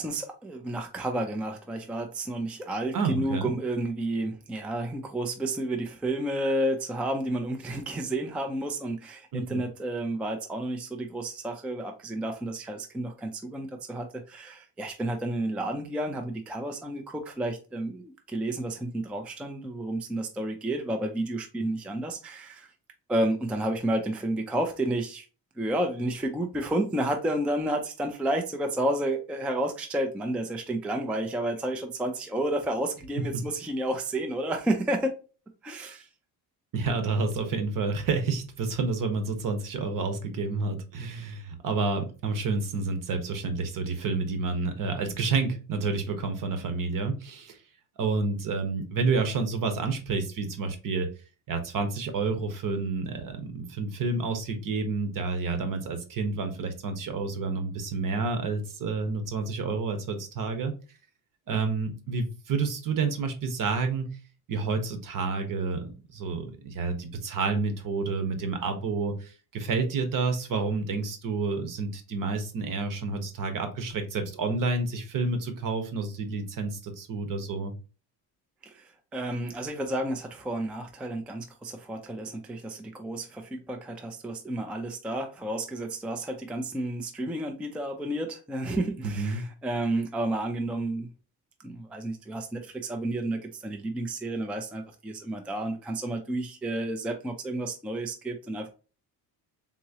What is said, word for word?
Meistens nach Cover gemacht, weil ich war jetzt noch nicht alt Ah, genug, okay. um irgendwie, ja, 'n großes Wissen über die Filme zu haben, die man unbedingt gesehen haben muss. Und Mhm. Internet, ähm, war jetzt auch noch nicht so die große Sache, abgesehen davon, dass ich als Kind noch keinen Zugang dazu hatte. Ja, ich bin halt dann in den Laden gegangen, habe mir die Covers angeguckt, vielleicht, ähm, gelesen, was hinten drauf stand, worum's in der Story geht, war bei Videospielen nicht anders. Ähm, und dann habe ich mir halt den Film gekauft, den ich ja, den ich für gut befunden hatte, und dann hat sich dann vielleicht sogar zu Hause, äh, herausgestellt: „Mann, der ist ja stinklangweilig, aber jetzt habe ich schon zwanzig Euro dafür ausgegeben, jetzt muss ich ihn ja auch sehen, oder?“ Ja, da hast du auf jeden Fall recht, besonders wenn man so zwanzig Euro ausgegeben hat. Aber am schönsten sind selbstverständlich so die Filme, die man, äh, als Geschenk natürlich bekommt von der Familie. Und, ähm, wenn du ja schon so was ansprichst, wie zum Beispiel, ja, zwanzig Euro für 'n ähm, für 'n Film ausgegeben, da ja damals als Kind waren vielleicht zwanzig Euro sogar noch 'n bisschen mehr als, äh, nur zwanzig Euro als heutzutage. Ähm, wie würdest du denn zum Beispiel sagen, wie heutzutage so, ja, die Bezahlmethode mit dem Abo gefällt dir das? Warum denkst du, sind die meisten eher schon heutzutage abgeschreckt, selbst online sich Filme zu kaufen, also die Lizenz dazu oder so? Ähm, also, ich würde sagen, es hat Vor und Nachteile. 'N ganz großer Vorteil ist natürlich, dass du die große Verfügbarkeit hast. Du hast immer alles da, vorausgesetzt, du hast halt die ganzen Streaminganbieter abonniert. Mhm. Ähm, aber mal angenommen, hm, weiß nicht, du hast Netflix abonniert und da gibt's deine Lieblingsserie, dann weißt du einfach, die ist immer da und du kannst auch mal durch äh, zappen, ob's irgendwas Neues gibt und einfach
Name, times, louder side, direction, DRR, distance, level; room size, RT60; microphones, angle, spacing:
voice 1, 0.0-22.7 23.1-25.3 25.6-35.2 35.6-36.1 78.6-91.1 91.6-98.7, right 1 dB, 5° right, 4 dB, 0.3 m, -31 dB
voice 2, 2.9-3.5 9.3-9.6 33.2-33.4 36.7-47.6 48.0-51.1 51.5-60.7 61.5-64.2 64.5-77.7 89.2-89.4, right 4 dB, 55° right, 7 dB, 1.0 m, -29 dB
3.6 x 2.9 x 2.8 m, 0.34 s
cardioid pair, 145°, 39 cm